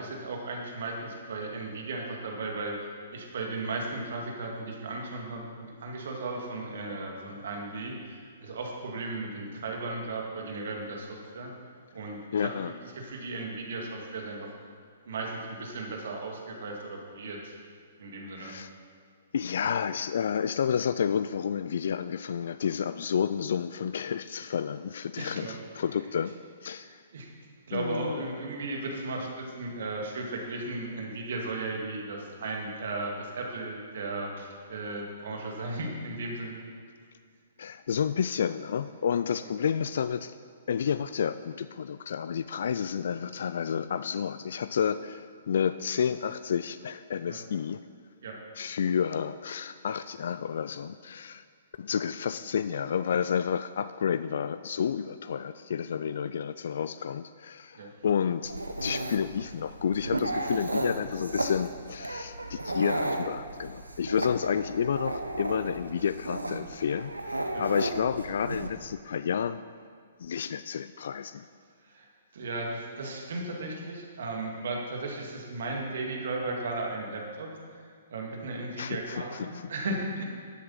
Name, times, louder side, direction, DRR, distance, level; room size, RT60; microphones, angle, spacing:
voice 1, 0.0-2.8 3.1-11.5 11.9-12.5 12.9-14.5 15.0-17.5 18.0-18.6 25.2-25.6 26.8-27.3 27.7-36.6 39.4-39.5 47.2-47.4 48.2-48.4 57.7-57.9 67.5-67.6 71.8-72.1 72.3-80.2, right 2 dB, 60° right, 0 dB, 2.2 m, -36 dB
voice 2, 12.3-12.7 18.4-18.7 19.3-26.3 26.6-27.0 27.7-28.3 37.6-40.3 40.7-47.8 48.6-51.4 51.8-69.6 70.2-71.5 78.8-79.5, left 7 dB, 60° left, 13 dB, 0.3 m, -30 dB
Dog, 58.4-68.7, right 1 dB, 90° right, 0.8 m, -34 dB
11.5 x 7.9 x 5.7 m, 2.1 s
figure-of-eight pair, 120°, 0 cm